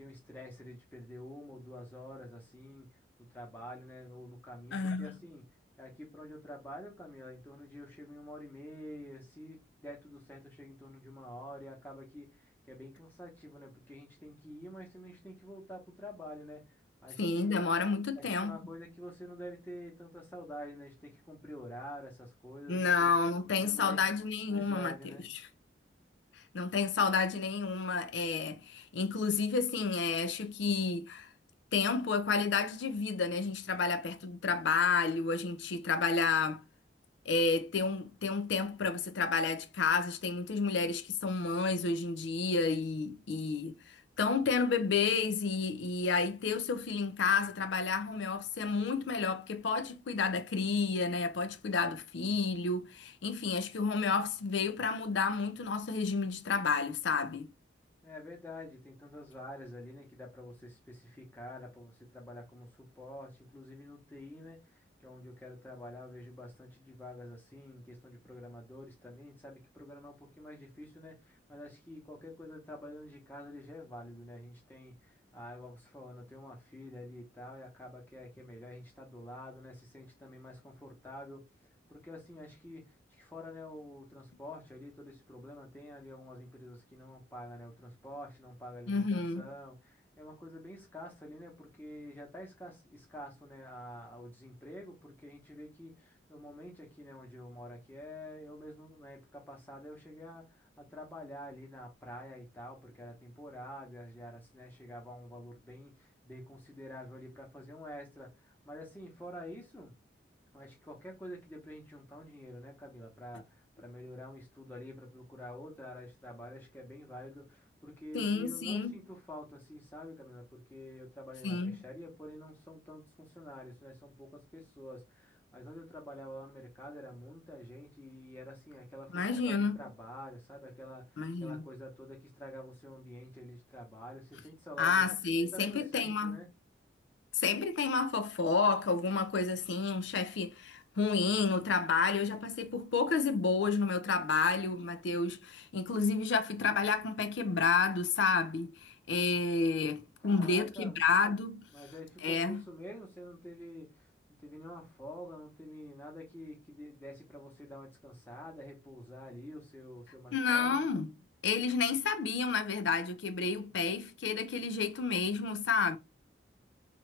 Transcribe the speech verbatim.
um estresse de perder uma ou duas horas, assim, no trabalho, né, ou no caminho, porque, assim, aqui para onde eu trabalho, Camila, em torno de, eu chego em uma hora e meia, se der tudo certo eu chego em torno de uma hora, e acaba que, que é bem cansativo, né, porque a gente tem que ir, mas também a gente tem que voltar pro trabalho, né. Acho Sim, que demora muito é uma tempo. coisa que você não deve ter tanta saudade, né, de ter que cumprir horário, essas coisas, você Não, não tenho é mais, saudade mais nenhuma, leve, né. Matheus. Não tenho saudade nenhuma. É, inclusive, assim, é, acho que tempo é qualidade de vida, né? A gente trabalhar perto do trabalho, a gente trabalhar, é, ter um, ter um tempo para você trabalhar de casa. Tem muitas mulheres que são mães hoje em dia e estão tendo bebês e, e aí ter o seu filho em casa, trabalhar home office é muito melhor, porque pode cuidar da cria, né? Pode cuidar do filho. Enfim, acho que o home office veio para mudar muito o nosso regime de trabalho, sabe? É verdade, tem tantas áreas ali, né, que dá para você se especificar, dá para você trabalhar como suporte, inclusive no T I, né, que é onde eu quero trabalhar, eu vejo bastante de vagas assim, em questão de programadores também, a gente sabe que programar é um pouquinho mais difícil, né, mas acho que qualquer coisa trabalhando de casa ele já é válido, né, a gente tem, ah, igual você falando, eu tenho uma filha ali e tal, e acaba que é, que é melhor a gente estar do lado, né, se sente também mais confortável, porque assim, acho que fora, né, o transporte ali, todo esse problema, tem ali algumas empresas que não pagam, né, o transporte, não pagam a Uhum. alimentação, é uma coisa bem escassa ali, né, porque já está escasso, escasso, né, a, a- o desemprego, porque a gente vê que normalmente aqui, né, onde eu moro aqui, é, eu mesmo, na época passada, eu cheguei a, a trabalhar ali na praia e tal, porque era temporada, já era assim, né, chegava a um valor bem, bem considerável ali para fazer um extra, mas assim, fora isso, eu acho que qualquer coisa que dê pra gente juntar um dinheiro, né, Camila, pra, pra melhorar um estudo ali, pra procurar outra área de trabalho, acho que é bem válido, porque o Sim, dinheiro não sim, sinto falta, assim, sabe, Camila, porque eu trabalhei na sim. peixaria, porém não são tantos funcionários, né, são poucas pessoas. Mas onde eu trabalhava lá no mercado era muita gente e era assim, aquela fritada de Imagino, trabalho, sabe? Aquela, aquela imagino. coisa toda que estragava o seu ambiente ali de trabalho. Você sente saudade, Ah, né? Porque sim, você também sempre tem sente, uma. né? Sempre tem uma fofoca, alguma coisa assim, um chefe ruim no trabalho. Eu já passei por poucas e boas no meu trabalho, Matheus. Inclusive, já fui trabalhar com o pé quebrado, sabe? É, com o dedo Caraca, quebrado. mas aí ficou por É. isso mesmo? Você não teve, não teve nenhuma folga, não teve nada que, que de- desse para você dar uma descansada, repousar ali o seu, seu machucado? Não, eles nem sabiam, na verdade. Eu quebrei o pé e fiquei daquele jeito mesmo, sabe?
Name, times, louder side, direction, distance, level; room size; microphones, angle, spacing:
voice 1, 0.0-2.9 3.3-5.4 5.8-17.6 18.2-24.0 24.5-25.2 58.0-81.4 81.9-109.9 110.5-135.1 135.3-136.5 150.2-151.1 151.7-154.1 154.4-160.9, left 1 dB, 10° left, 1.0 m, -48 dB
voice 2, 4.7-5.2 17.2-18.6 22.7-25.1 26.5-31.3 31.7-36.6 37.3-57.5 88.9-89.5 118.1-118.9 121.4-121.8 129.1-129.8 131.2-131.6 134.8-136.4 137.3-151.7 152.2-152.6 160.3-161.1 161.4-166.0, left 4 dB, 75° left, 0.4 m, -30 dB
2.8 x 2.5 x 3.1 m
head